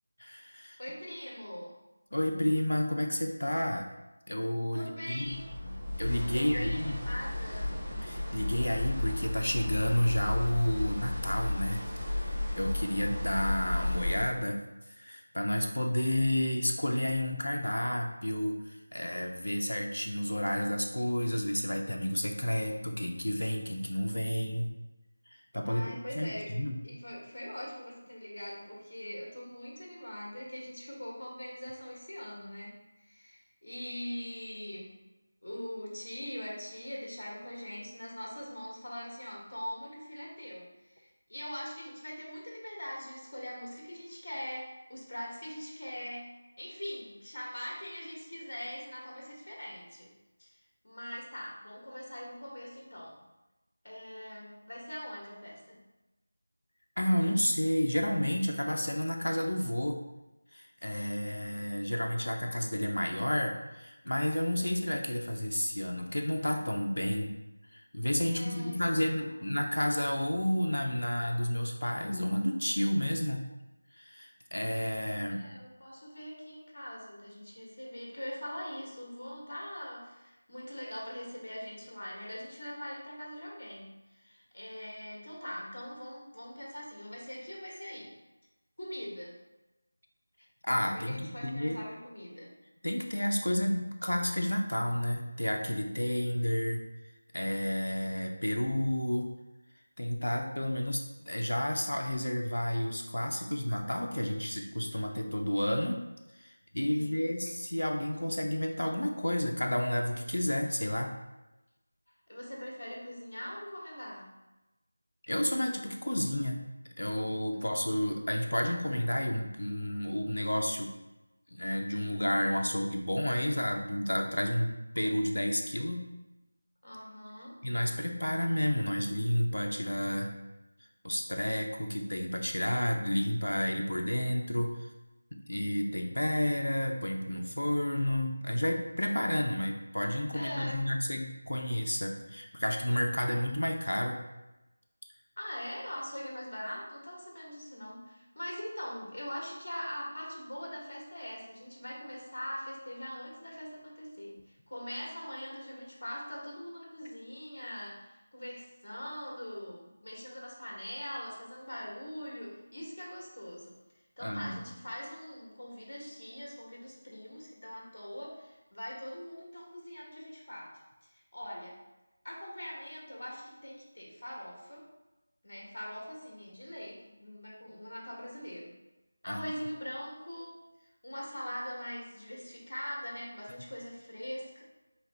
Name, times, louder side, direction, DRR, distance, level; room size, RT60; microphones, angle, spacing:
voice 1, 0.2-0.8 2.1-3.9 4.3-5.4 6.0-7.0 8.0-11.8 12.2-14.6 14.9-24.7 25.3-26.8 57.0-60.0 60.5-67.3 67.7-73.4 74.0-75.5 90.6-91.8 92.8-96.8 97.3-99.3 100.0-106.0 106.4-111.1 115.3-116.6 117.0-120.9 121.5-126.0 127.6-130.3 131.0-134.7 135.3-144.2 164.2-164.6 179.3-179.4, left 1 dB, 70° left, 3 dB, 0.6 m, -31 dB
voice 2, 0.8-1.8 4.7-5.5 6.3-7.7 25.6-26.6 26.8-34.9 35.4-46.3 46.6-50.1 50.4-53.2 53.8-55.8 68.3-69.0 69.4-69.5 75.3-88.1 88.8-89.4 90.9-92.5 106.9-107.3 112.3-114.3 117.5-117.7 126.8-127.6 140.3-140.8 145.4-163.8 164.2-170.8 171.1-171.8 172.2-174.9 175.4-178.8 179.2-184.6, equal, 50° left, -2 dB, 1.1 m, -42 dB
sound 1, 5.2-14.2, left 2 dB, 15° right, 1.0 m, -33 dB
4.7 x 2.7 x 3.3 m, 1.0 s
figure-of-eight pair, 165°, 0 cm